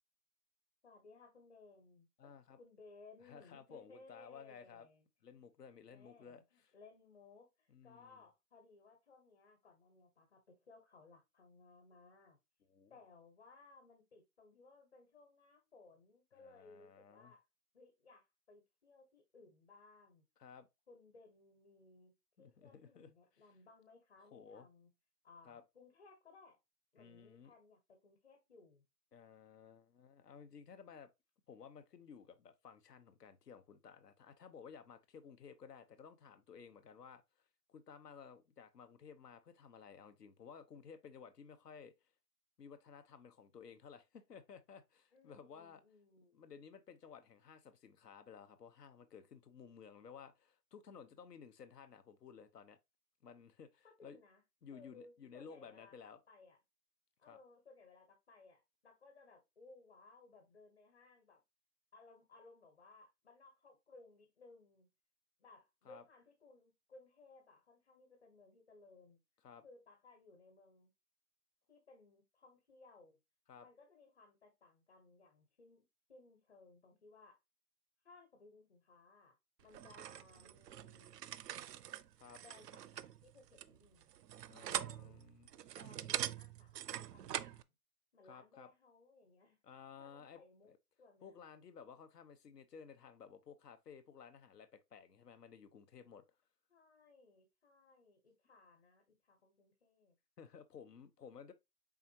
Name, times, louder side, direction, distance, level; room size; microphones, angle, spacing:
voice 1, 0.8-5.1 5.8-12.4 12.9-17.5 17.7-20.2 20.9-24.9 25.2-26.6 26.9-28.8 45.1-46.4 53.8-54.4 54.7-56.0 56.3-56.6 57.2-61.4 61.9-64.9 65.4-69.2 69.6-70.9 71.7-73.2 73.6-75.8 76.1-77.4 78.0-81.2 82.4-84.1 84.8-85.2 85.7-87.7 88.1-89.6 90.0-90.7 91.0-91.4 96.7-100.2, left 3 dB, 40° left, 1.3 m, -62 dB
voice 2, 2.2-2.6 3.2-4.9 5.2-6.7 7.7-8.2 12.7-12.9 16.4-17.3 20.4-20.7 22.4-23.1 24.3-24.7 25.4-25.6 27.0-27.5 29.1-31.1 31.5-37.2 37.7-41.9 42.6-45.8 46.3-52.8 53.2-54.2 54.6-56.2 57.3-57.4 65.8-66.0 69.4-69.6 73.5-73.7 82.2-82.4 84.5-85.5 88.2-88.7 89.6-90.8 91.2-96.2 100.4-101.5, left 6 dB, 90° left, 1.0 m, -56 dB
sound 1, 79.7-87.6, right 11 dB, 85° right, 0.5 m, -44 dB
4.9 x 3.6 x 2.8 m
hypercardioid pair, 180°, 47 cm